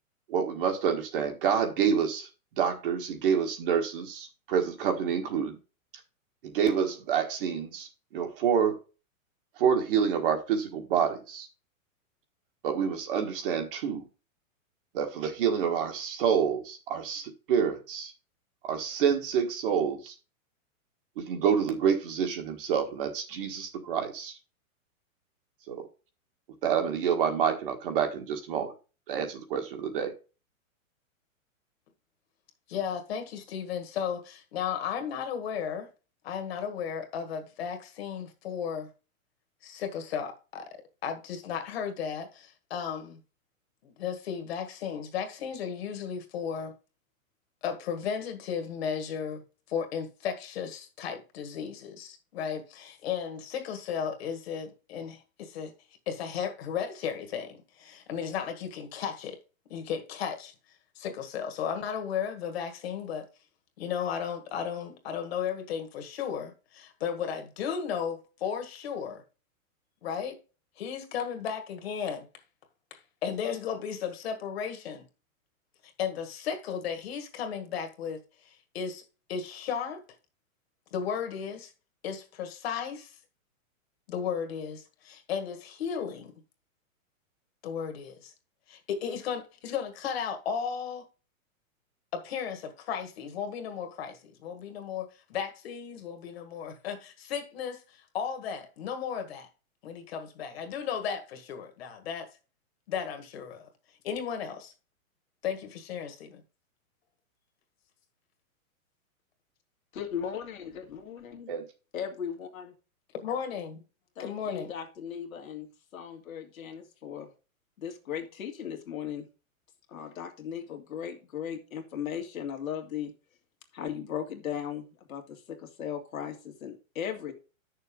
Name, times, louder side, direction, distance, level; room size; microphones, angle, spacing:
voice 1, 0.3-2.3 2.6-5.6 6.4-8.8 9.6-11.5 12.6-14.0 14.9-18.1 18.6-20.1 21.2-24.3 25.7-25.9 26.6-28.7 29.1-30.1 111.5-111.6, right 7 dB, 40° right, 1.6 m, -28 dB
voice 2, 32.7-35.9 36.2-38.9 39.6-43.2 43.8-46.7 47.6-55.7 56.1-59.4 59.7-60.5 61.0-63.3 63.8-69.2 70.0-70.4 70.8-72.3 72.9-75.1 75.8-79.0 79.3-80.0 80.9-81.7 82.0-83.2 84.1-86.3 87.6-88.3 88.7-91.1 92.1-99.5 99.8-102.3 102.9-103.7 104.0-104.7 105.4-106.4 113.1-113.8 114.2-114.7, left 7 dB, 45° left, 1.9 m, -35 dB
voice 3, 109.9-111.5 111.9-112.8 114.2-117.3 117.8-119.3 119.9-123.1 123.7-127.3, left 8 dB, 75° left, 2.1 m, -37 dB
9.3 x 6.7 x 3.8 m
hypercardioid pair, 170°, 42 cm